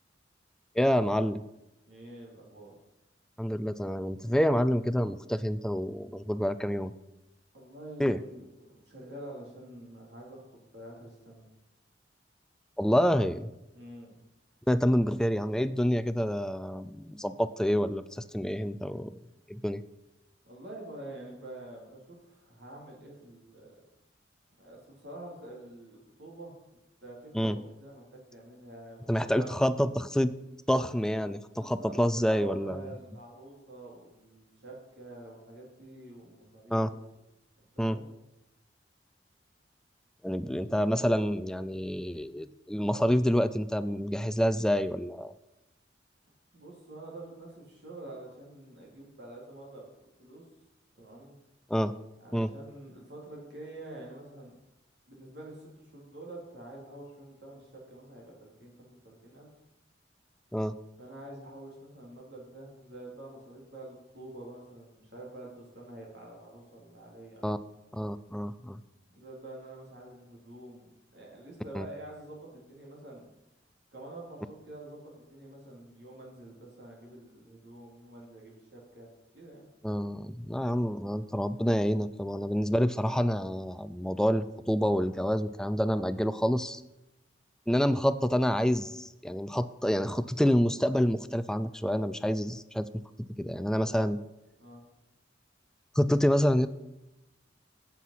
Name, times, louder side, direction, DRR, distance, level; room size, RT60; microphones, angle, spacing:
voice 1, 0.8-1.4 3.4-6.9 8.0-8.2 12.8-13.5 14.7-19.2 19.5-19.8 27.3-27.6 29.1-30.3 30.7-32.9 36.7-36.9 37.8-38.0 40.2-45.3 51.7-51.9 52.3-52.5 60.5-60.7 67.4-67.6 67.9-68.8 71.7-71.9 79.8-86.8 87.7-92.9 93.4-94.2 96.0-96.7, equal, 5° left, 12 dB, 0.3 m, -27 dB
voice 2, 1.9-2.7 7.5-11.5 13.7-14.2 20.4-23.7 24.6-26.6 27.0-29.6 31.5-36.9 37.7-38.1 46.5-49.8 50.2-50.4 50.9-51.4 52.2-54.6 55.1-59.5 61.0-67.5 69.1-73.3 73.9-79.7 94.6-94.8, right 1 dB, 65° right, -2 dB, 3.1 m, -47 dB
8.3 x 7.3 x 5.8 m, 0.93 s
head